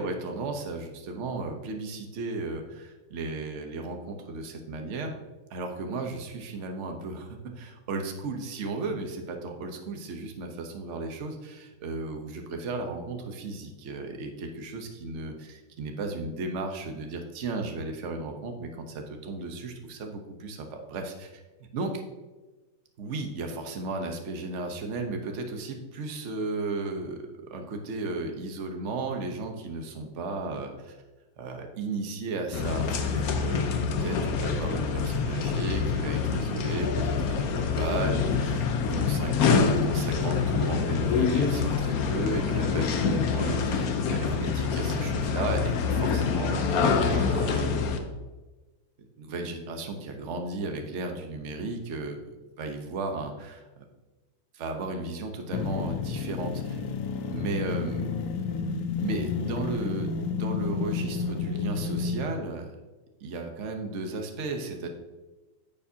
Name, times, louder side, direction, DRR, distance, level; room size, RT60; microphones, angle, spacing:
voice 1, 0.0-5.1 5.5-21.3 21.7-22.0 23.0-31.0 31.4-47.8 49.0-53.7 54.5-56.8 57.3-58.2 59.0-62.7 63.2-64.9, right 3 dB, 45° right, 4 dB, 1.0 m, -35 dB
sound 1, 32.5-48.0, left 5 dB, 60° left, 1.0 m, -26 dB
sound 2, 55.5-62.3, left 5 dB, 85° left, 1.4 m, -31 dB
10.5 x 7.0 x 2.8 m, 1.2 s
omnidirectional pair, 2.1 m